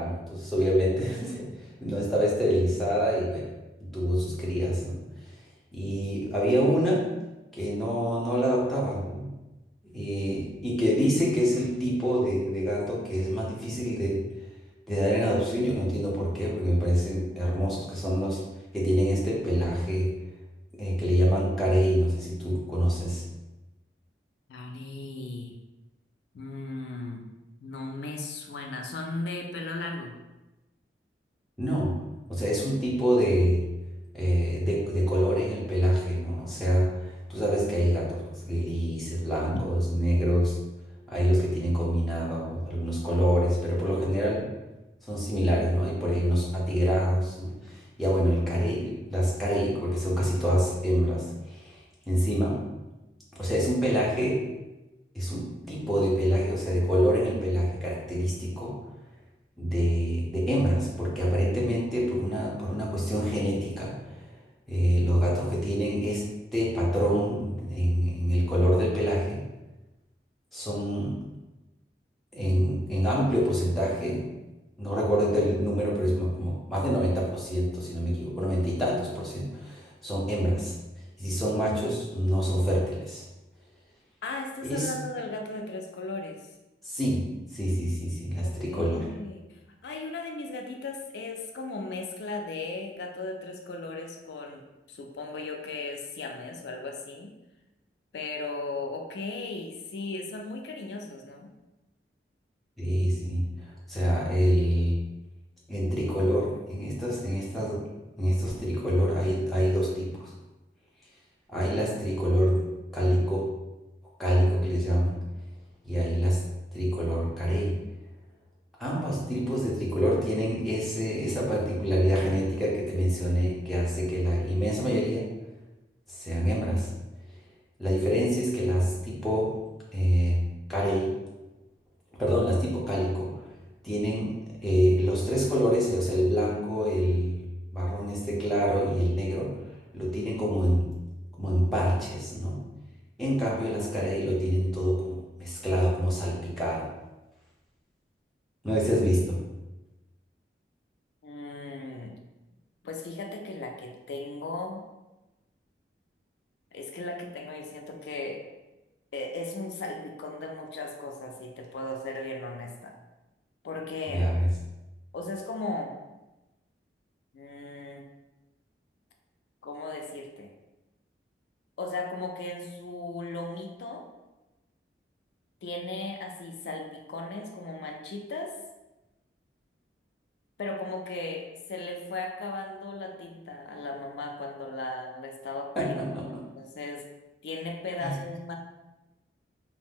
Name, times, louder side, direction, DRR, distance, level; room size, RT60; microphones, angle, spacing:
voice 1, 0.0-3.4 3.8-5.0 5.7-7.0 7.5-9.3 9.9-14.2 14.9-18.4 18.7-20.1 20.8-23.2 31.6-31.9 32.3-33.6 34.1-40.6 41.1-44.4 45.0-51.7 52.1-52.6 53.4-54.4 55.1-58.7 59.6-64.2 64.7-66.2 66.5-69.4 70.5-71.2 72.3-74.2 74.8-80.7 81.2-83.2 84.6-84.9 86.8-87.2 87.5-89.1 102.8-103.4 103.9-105.0 105.7-107.8 108.2-110.3 111.5-112.6 112.9-113.5 114.2-115.1 115.8-116.4 116.7-117.7 118.8-125.3 126.1-126.9 127.8-129.5 129.9-130.4 130.7-131.1 132.2-133.4 133.8-134.3 134.6-137.4 137.7-139.5 139.9-140.9 141.4-142.6 143.2-146.9 148.6-149.4 164.1-164.4 185.8-186.2 188.0-188.1, equal, ahead, -7 dB, 0.6 m, -26 dB
voice 2, 24.5-25.5 26.3-27.3 27.6-30.2 84.2-86.5 88.4-94.6 94.9-97.3 98.1-101.5 151.2-152.1 152.8-154.8 156.7-158.4 159.1-163.0 163.6-164.3 165.1-165.9 167.3-168.0 169.6-170.5 171.8-174.0 175.6-178.5 180.6-185.9 186.6-187.0 187.4-188.5, left 2 dB, 75° left, 3 dB, 0.3 m, -36 dB
2.5 x 2.1 x 3.4 m, 1.0 s
head